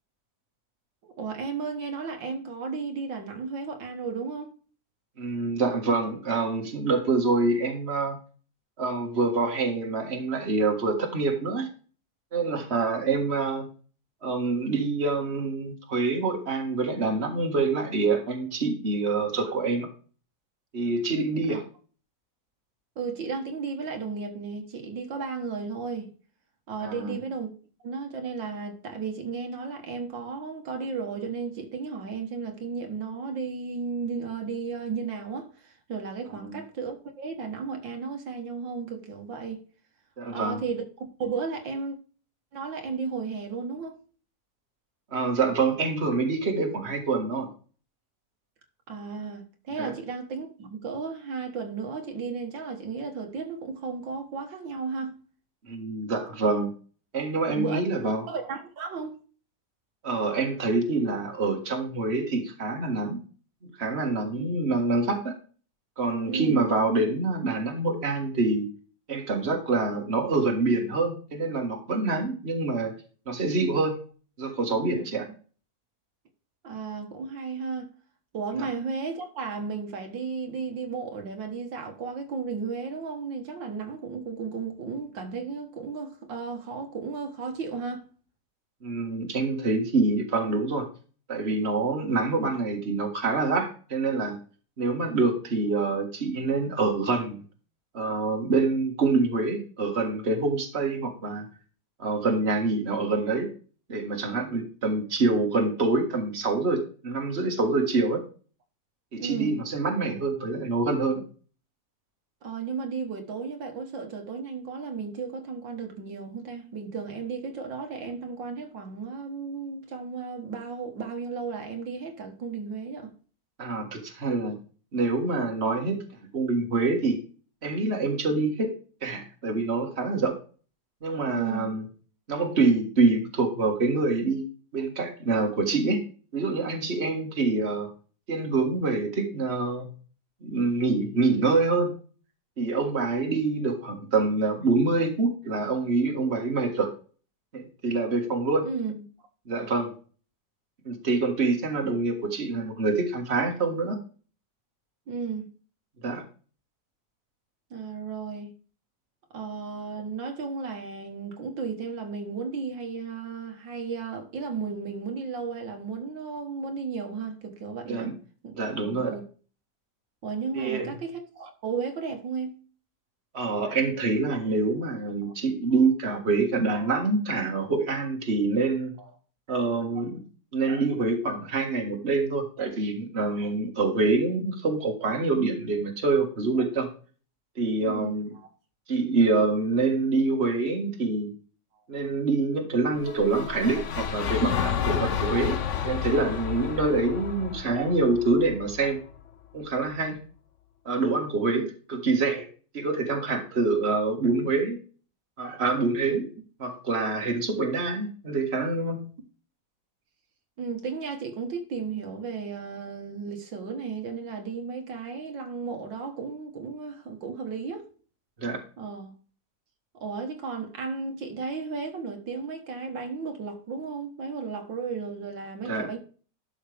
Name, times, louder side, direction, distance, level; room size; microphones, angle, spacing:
voice 1, 1.0-4.5 21.5-21.6 23.0-26.1 26.7-27.5 27.8-39.7 40.3-42.0 42.5-44.0 48.9-55.2 57.6-57.8 58.3-59.2 64.4-64.5 66.3-66.6 74.9-75.1 76.6-77.9 78.3-88.1 109.2-109.7 112.4-123.1 131.2-131.7 148.6-149.0 155.1-155.5 157.7-158.6 159.3-168.1 168.4-168.5 168.9-169.2 170.2-172.6 175.2-175.3 179.0-179.1 187.8-188.5 201.5-201.7 206.1-206.2 210.6-217.9 218.8-219.1 220.0-226.0, right 5 dB, 80° right, 2.2 m, -34 dB
voice 2, 5.2-8.2 8.8-11.7 12.3-13.7 14.2-19.9 20.7-21.6 26.8-27.2 36.4-36.6 40.2-40.6 45.1-47.5 49.8-49.9 55.7-56.7 57.1-58.2 60.0-63.2 63.8-65.4 66.0-68.7 69.1-72.9 73.3-74.0 74.4-75.3 88.8-90.9 91.3-94.4 94.8-97.4 97.9-101.5 102.0-103.5 103.9-108.2 109.1-111.2 123.6-124.6 124.9-126.0 126.3-127.2 127.6-128.7 129.0-130.4 131.0-131.9 132.3-134.5 134.7-136.0 136.3-137.9 138.3-139.9 140.4-142.0 142.6-146.9 147.5-148.7 149.5-149.9 150.9-154.0 156.0-156.2 167.9-168.1 168.5-169.2 170.5-170.9 173.3-178.9 179.5-180.2 180.5-186.9 187.6-188.3 188.9-191.3 191.9-195.6 195.8-199.0 199.5-200.2 200.9-202.5 202.7-204.8 205.4-206.3 206.6-209.1 218.4-218.6 225.7-225.9, right 3 dB, 35° right, 2.0 m, -26 dB
sound 1, 193.0-199.2, left 8 dB, 55° left, 0.9 m, -31 dB
12.0 x 6.3 x 3.5 m
omnidirectional pair, 2.0 m